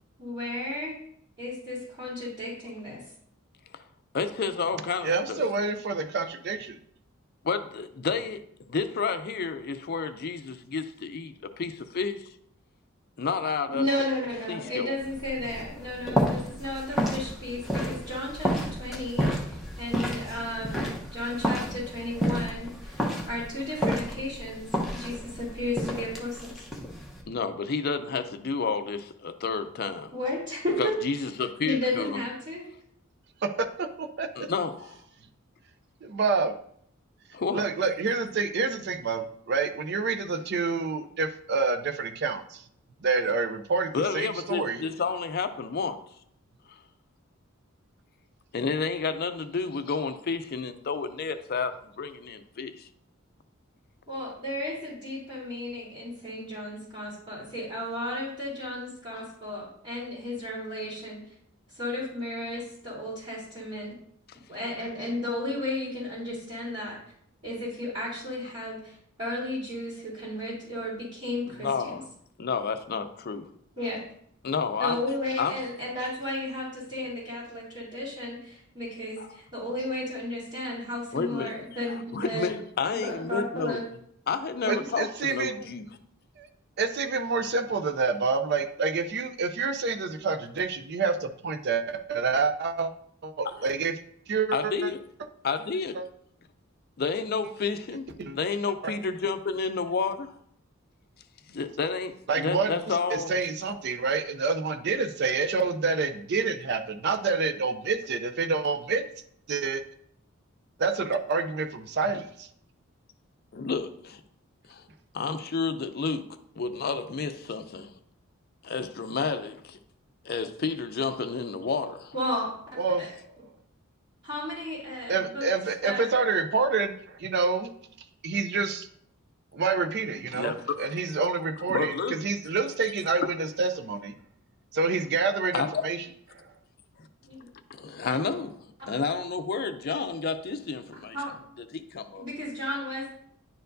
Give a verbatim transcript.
Where is this contradicting this? It says all kinds yeah, of I'm still waiting for the contradiction. But they, this right here is where Jesus gets to eat a piece of fish, not out of no, no, no, no. It doesn't say that. No, no, no. This is not the fish piece. It's John chapter twenty and um, John chapter twenty-one are two different occasions Jesus appears to the apostles. No, but he doesn't have to do all this a third time. What? Because Jesus appeared to him. He doesn't have to? No. Bob. What? Look, look, here's the thing, here's the thing, Bob, right? When you're reading the two diff, uh, different accounts that are reporting the well, same yeah, story. This, this only happened once. And it ain't got nothing to do with going fishing and throwing nets out and bringing in fish. Well, there is a deeper meaning in Saint John's Gospel. See, a lot of the John's Gospel and his Revelation sort of mirrors the Old Testament. And, and, and the only way you can understand that is if you actually have early Jews who converted or became Christians. No, no, that's not true. Yeah. No, the only way, and, and that's why you have to stay in the Catholic tradition, because the only way to understand how similar the, the I ain't the, I had never talked to those Jews. It's even more simple than that, Bob. Like, like if you if you're saying there's a contradiction, you have to point that out. Like if you're, I did, I did. There ain't no fishing. There ain't no Peter jumping in the water. That ain't like that, one that's all. Is saying something, right? And the other one didn't say it. It shows that it didn't happen, not that it omits it. If it omits it, that's an argument from silence. Look, I'm sure that Luke would not have missed something as dramatic as Peter jumping in the water. Well, well how many? Uh, if if, if it's already reported, you know, he's just. Why repeat it, you know? Yeah. And he's only reporting because he's Luke's taking eyewitness testimony, so he's gathering information. I know, and I don't know where John got this information. How, that he come up. Because John was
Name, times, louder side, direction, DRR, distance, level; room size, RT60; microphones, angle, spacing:
voice 1, 0.2-1.0 1.4-3.0 13.7-24.7 24.9-26.6 30.1-30.9 31.6-32.7 54.1-61.2 61.7-64.0 64.5-67.0 67.4-72.0 73.8-74.0 74.8-82.5 82.9-83.8 84.6-84.9 122.1-122.5 123.0-123.1 124.2-125.5 125.8-126.0 137.3-137.5 138.2-138.3 141.1-141.3 142.1-143.1, left 1 dB, 35° right, -12 dB, 2.6 m, -33 dB
voice 2, 4.1-5.4 7.4-8.4 8.7-12.3 13.2-13.9 14.5-14.9 27.3-30.1 30.8-32.2 34.4-35.0 37.3-37.7 43.9-46.0 48.5-52.9 71.5-72.1 72.4-73.5 74.4-75.0 75.4-75.6 79.2-79.3 81.1-81.5 81.9-83.8 84.3-85.9 94.5-95.0 95.4-96.0 97.0-98.1 98.3-100.3 101.5-103.3 113.5-114.2 114.7-114.8 115.1-116.2 116.6-117.9 118.6-119.8 120.2-122.1 130.3-130.9 131.2-131.3 131.7-132.2 135.5-135.8 137.8-138.5 138.9-141.2 141.7-142.2, left 5 dB, 45° left, 10 dB, 0.5 m, -30 dB
voice 3, 5.0-6.8 33.4-34.5 36.0-36.5 37.5-42.6 43.0-44.8 84.7-85.7 86.4-86.5 86.8-92.9 93.2-93.9 94.3-94.9 96.0-96.1 98.2-98.4 98.8-98.9 102.3-102.8 103.1-109.0 109.5-109.8 110.8-112.5 122.8-123.0 125.1-127.7 128.2-128.9 129.5-130.5 130.8-134.1 134.7-136.0 136.3-136.4, right 4 dB, 50° right, 9 dB, 0.5 m, -28 dB
sound 1, 15.0-27.2, equal, ahead, 0.9 m, -31 dB
10.0 x 4.5 x 2.6 m, 0.67 s
head